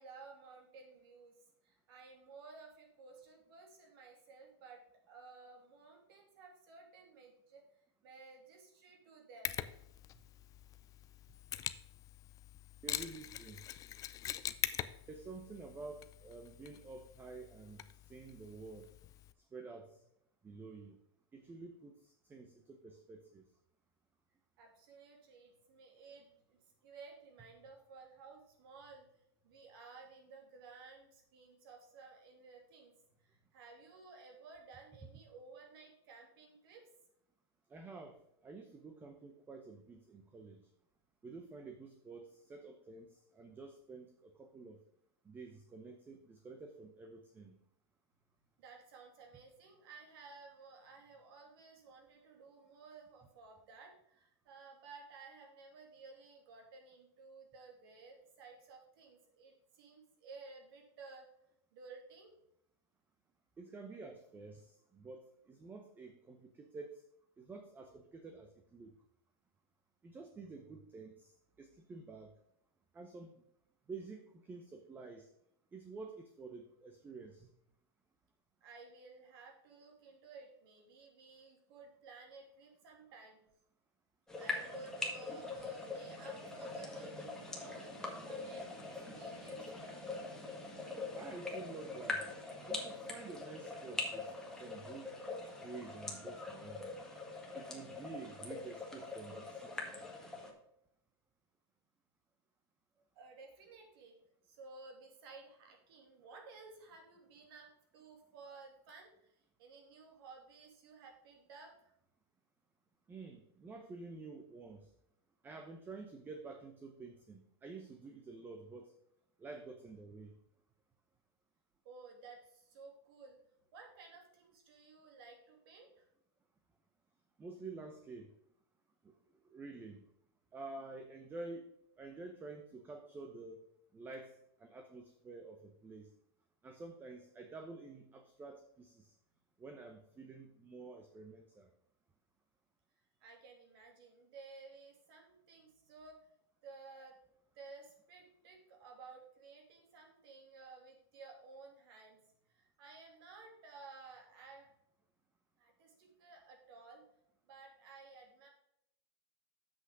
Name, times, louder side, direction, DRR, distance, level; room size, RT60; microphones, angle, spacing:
voice 1, 0.0-1.4 1.6-9.6 24.6-32.9 33.2-36.8 48.6-61.3 61.7-62.3 78.6-83.4 84.4-90.3 103.1-104.2 104.4-111.9 121.8-123.3 123.7-126.1 143.2-146.2 146.6-147.2 147.5-152.2 152.5-154.7 155.6-157.0 157.4-158.5, right 4 dB, 60° right, 2 dB, 3.0 m, -56 dB
Mechanisms, 9.4-19.3, left 12 dB, 25° left, 0.4 m, -44 dB
voice 2, 12.8-13.7 15.1-18.9 19.5-20.0 20.4-21.0 21.3-23.4 37.7-40.6 41.2-44.8 45.2-47.6 63.6-67.0 67.4-68.9 70.0-72.3 72.9-73.3 73.9-75.3 75.7-77.5 91.2-92.4 92.7-94.3 94.6-95.1 95.6-96.9 97.5-99.9 113.1-114.9 115.4-118.9 119.4-120.3 127.4-128.3 129.0-129.1 129.4-130.0 130.5-131.7 132.0-133.7 133.9-136.1 136.6-139.1 139.6-141.7, right 3 dB, 15° right, 5 dB, 0.8 m, -50 dB
sound 1, 84.3-100.5, left 3 dB, 5° left, 1.6 m, -43 dB
7.9 x 6.4 x 5.2 m, 0.77 s
supercardioid pair, 135°, 14 cm